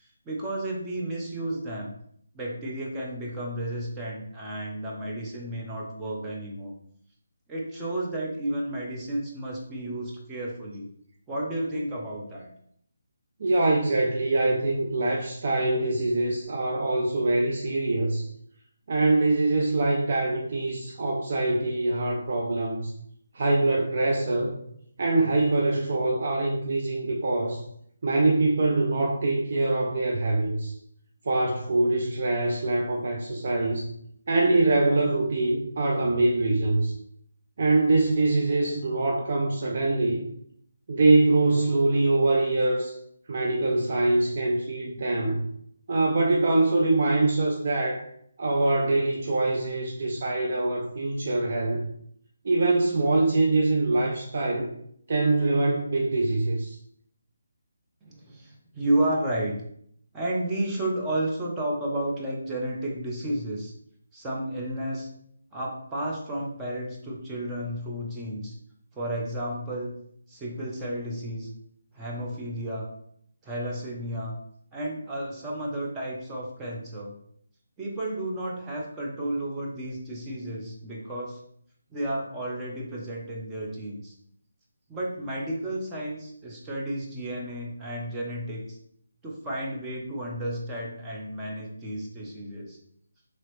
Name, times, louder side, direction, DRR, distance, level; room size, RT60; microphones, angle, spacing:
voice 1, 0.0-1.9 2.3-6.7 7.5-10.9 11.3-12.5 58.0-59.5 60.1-63.7 64.1-65.1 65.5-68.5 68.9-69.9 70.3-71.5 71.9-72.9 73.4-74.3 74.7-77.1 77.8-81.4 81.9-84.1 84.9-88.8 89.2-92.8, right 1 dB, 15° right, -3 dB, 0.7 m, -32 dB
voice 2, 13.4-18.3 18.9-22.9 23.3-24.6 25.0-27.6 28.0-30.7 31.3-33.9 34.3-36.9 37.6-40.2 40.9-43.0 43.3-45.4 45.9-48.1 48.4-51.8 52.4-54.7 55.1-56.8, right 2 dB, 50° right, -1 dB, 0.5 m, -24 dB
3.0 x 2.8 x 3.1 m, 0.68 s
figure-of-eight pair, 150°, 0 cm